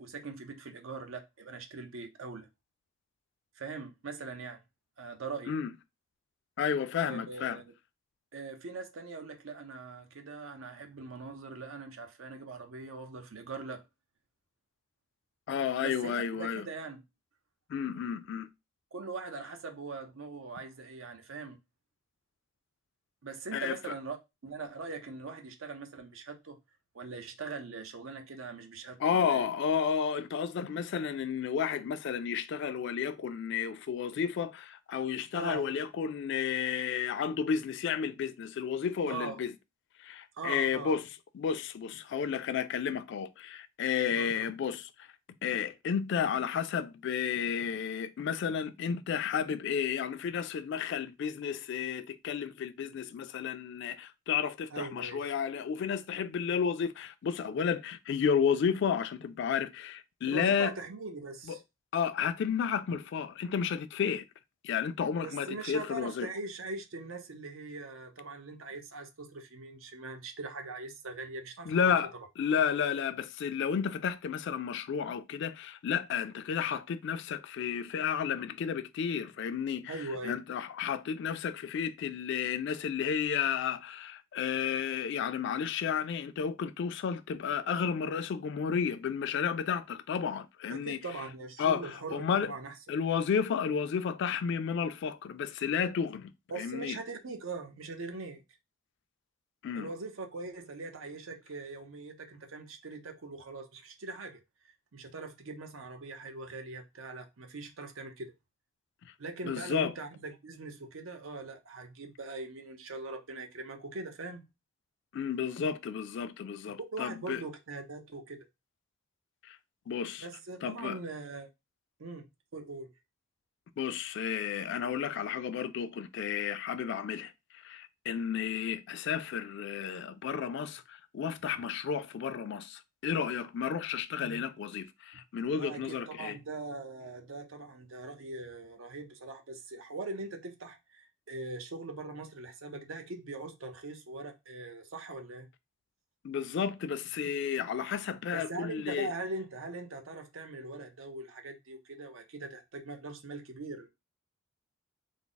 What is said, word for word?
وساكن في بيت في الإيجار، لأ يبقى أنا أشتري البيت أولى. فاهم؟ مثلًا يعني آآ ده رأيي. إمم. أيوه فاهمك، فاهمك. آآ آآ في ناس تانية يقول لك لأ أنا كده، أنا هاحب المناظر، لأ أنا مش عارف إيه، أنا أجيب عربية وأفضل في الإيجار، لأ. آه، بس أيوه، هي أيوه، بتبقى كده أيوه. يعني. إمم، إمم، إمم. كل واحد على حسب هو دماغه عايزة إيه يعني، فاهم؟ بس أنت آآ ف مثلًا رأ إن أنا رأيك إن الواحد يشتغل مثلًا بشهادته والّا يشتغل شغلانة كده مش بشهادته والّا آه، إيه؟ آه، آه، أنت قصدك مثلًا إن واحد مثلًا يشتغل وليكن في وظيفة أو يشتغل آه، وليكن عنده business يعمل business الوظيفة والّا آه، الbusiness؟ آه، آآ آه، بُص، بُص، بُص، هاقول لك أنا هاكلمك أهو. آآ اتفضل. بُص، آآ أنت على حسب آه، مثلًا أنت حابب إيه، يعني في ناس في دماغها الbusiness آآ تتكلم في الbusiness مثلًا آه، تعرف تفتح أيوه، أيوه. مشروع يعني وفي ناس تحب اللي هي الوظيفة. بُص، أولًا هي الوظيفة عشان تبقى عارف الوظيفة لا هتحميني ب بس. آه، هتمنعك من الفقر، أنت مش هتتفقر، يعني أنت عمرك ما بس مش هتتفقر في هتعرف الوظيفة. تعيش عيشة الناس اللي هي طبعًا اللي أنت عايز عايز تصرف يمين، شمال، تشتري حاجة عايزها غالية، مش هتعرف تعيشها لا طبعًا. لا لا لا بس لو انت فتحت مثلا مشروع او كده، لا انت كده حطيت نفسك في فئة اعلى من كده بكتير، فاهمني؟ أيوه، يعني أيوه. انت حطيت نفسك في فئة ال- الناس اللي هي آه، يعني معلش، يعني انت ممكن توصل تبقى اغلى من رئيس الجمهورية بالمشاريع بتاعتك طبعا، أكيد فاهمني؟ طبعًا، يا الشغل اه الحُر امال طبعًا أحسن. الوظيفة الوظيفة تحمي من الفقر بس لا تغني، بس مش فاهمني؟ هتغنيك آه، مش هتغنيك. امم الوظيفة كويسة اللي هي تعيّشك يوميتك، أنت فاهم، تشتري تاكل وخلاص، مش بتشتري حاجة. مش هتعرف تجيب مثلًا عربية حلوة غالية بتاع لأ، ما فيش هتعرف تعمل كده. لكن بقى لو أنت بالظبط. عندك business وكده، آه لأ، هتجيب بقى يمين وإن شاء الله ربنا يكرمك وكده، فاهم؟ مم، بالظبط بالظبط بالظبط. كل واحد طب برضه واجتهاداته وكده. بص بس طب طبعًا إمم، قُل، قُل. بص آه، انا هقول لك على حاجه برضو كنت حابب اعملها، ان اسافر بره مصر وافتح مشروع في بره مصر. ايه رايك؟ ما اروحش اشتغل إمم. هناك وظيفه. من وجهه لأ أكيد نظرك طبعًا، ايه؟ ده ده طبعًا ده رأي رهيب بصراحة. بس حوار إن أنت تفتح آآ شغل برّه مصر لحسابك ده أكيد بيعوز ترخيص وورق، آآ صح والّا إيه؟ بالظبط، بس على حسب بقى بس هل كل. أنت بقى هل أنت هل أنت هتعرف تعمل الورق ده والحاجات دي وكده، وأكيد هتحتاج م رأس مال كبير.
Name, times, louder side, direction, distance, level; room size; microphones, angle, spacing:
voice 1, 0.0-2.5 3.6-4.6 5.0-5.5 7.0-7.7 8.3-13.8 15.8-17.0 18.9-21.6 23.2-24.2 24.4-26.6 26.9-29.4 35.3-35.6 39.1-39.4 40.4-40.9 44.2-44.4 54.7-55.2 60.3-61.6 65.2-71.9 79.9-80.4 90.7-92.7 96.5-98.4 99.7-104.4 104.9-108.3 109.2-114.4 116.9-118.5 120.2-121.5 122.0-122.3 122.5-122.9 135.6-145.5 148.3-153.9, right 3 dB, 85° right, 0.7 m, -41 dB
voice 2, 6.6-7.6 15.5-16.7 17.7-18.5 23.5-23.9 29.0-39.5 40.0-41.1 41.3-45.1 45.4-60.7 61.5-61.6 61.9-64.3 64.6-66.3 71.7-79.9 80.2-91.0 91.6-92.5 92.9-97.0 99.6-99.9 109.1-109.2 109.4-109.9 115.1-117.4 119.4-119.6 119.9-120.3 120.6-121.0 123.8-136.4 146.2-149.1, left 7 dB, 60° left, 0.3 m, -32 dB
3.4 x 2.0 x 3.9 m
head